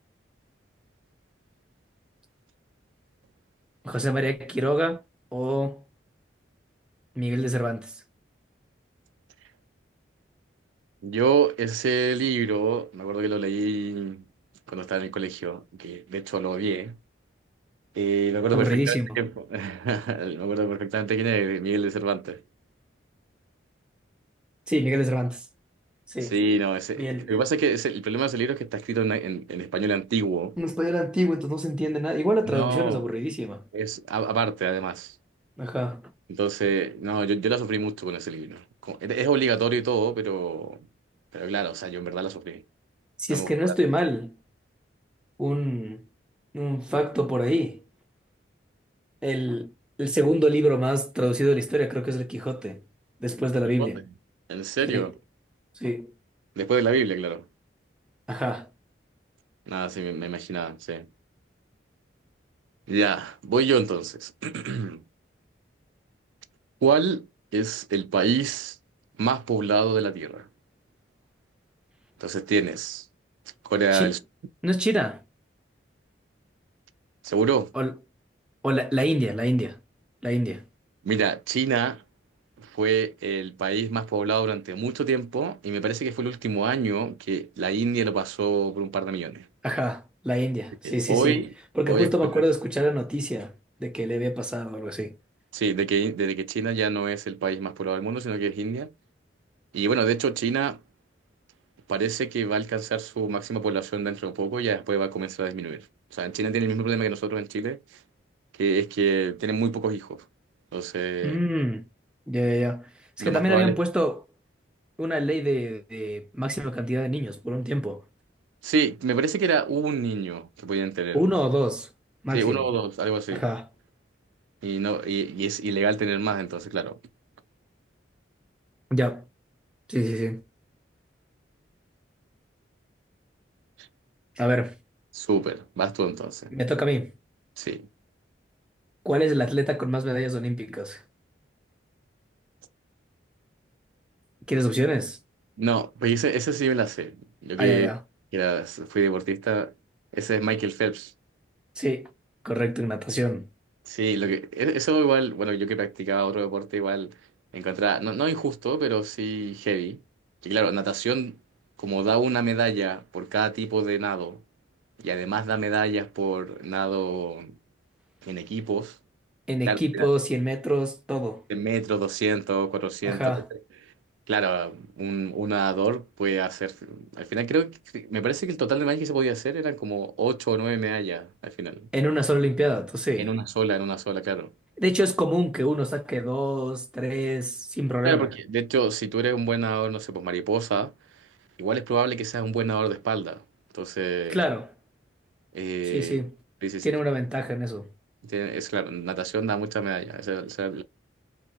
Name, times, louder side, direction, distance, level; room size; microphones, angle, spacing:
voice 1, 3.8-5.0 5.3-5.8 7.2-7.9 18.5-19.1 24.7-25.4 26.1-26.3 27.0-27.3 30.6-33.6 35.6-36.0 43.2-44.3 45.4-46.0 46.5-47.8 49.2-49.7 50.0-52.8 53.2-54.0 54.9-55.1 55.8-56.1 58.3-58.7 73.9-74.1 74.6-75.2 77.8-77.9 78.6-79.8 80.2-80.6 89.6-91.4 91.8-93.5 93.8-95.2 111.2-111.8 112.3-112.9 113.2-114.2 115.0-118.0 121.1-121.9 122.2-122.7 123.3-123.6 128.9-129.2 129.9-130.4 134.4-134.7 136.5-137.1 139.1-141.0 144.5-145.2 147.6-148.0 151.8-152.1 152.4-153.5 169.5-171.4 173.0-173.5 181.9-183.3 184.8-188.3 194.3-194.7 195.9-196.3 196.8-197.9, right 1 dB, 5° right, 0.4 m, -26 dB
voice 2, 11.0-14.2 14.7-17.0 18.0-22.4 26.2-30.6 32.5-33.1 33.7-35.1 36.3-40.8 41.3-42.6 43.3-43.7 53.8-53.9 54.5-55.1 56.6-57.4 59.7-61.1 62.9-65.0 66.8-67.3 67.5-68.7 69.2-70.4 72.2-73.0 73.6-74.2 77.2-77.7 81.0-82.0 82.6-89.5 90.8-91.5 91.9-92.3 95.5-98.9 99.7-100.8 101.9-105.9 106.1-107.8 108.6-110.2 110.7-111.4 113.2-113.8 118.6-121.2 122.3-123.4 124.6-126.9 135.1-136.5 137.6-137.9 145.6-147.2 147.4-147.9 148.3-149.7 150.1-151.1 153.9-157.1 157.5-160.0 160.4-161.3 161.8-164.4 165.0-167.6 168.2-168.9 169.7-170.1 171.5-173.3 174.3-181.9 183.2-184.5 188.0-190.9 191.6-193.4 193.7-194.4 195.5-196.2 196.6-197.0 198.3-200.8, right 6 dB, 85° right, 0.3 m, -26 dB
2.7 x 2.6 x 2.9 m
head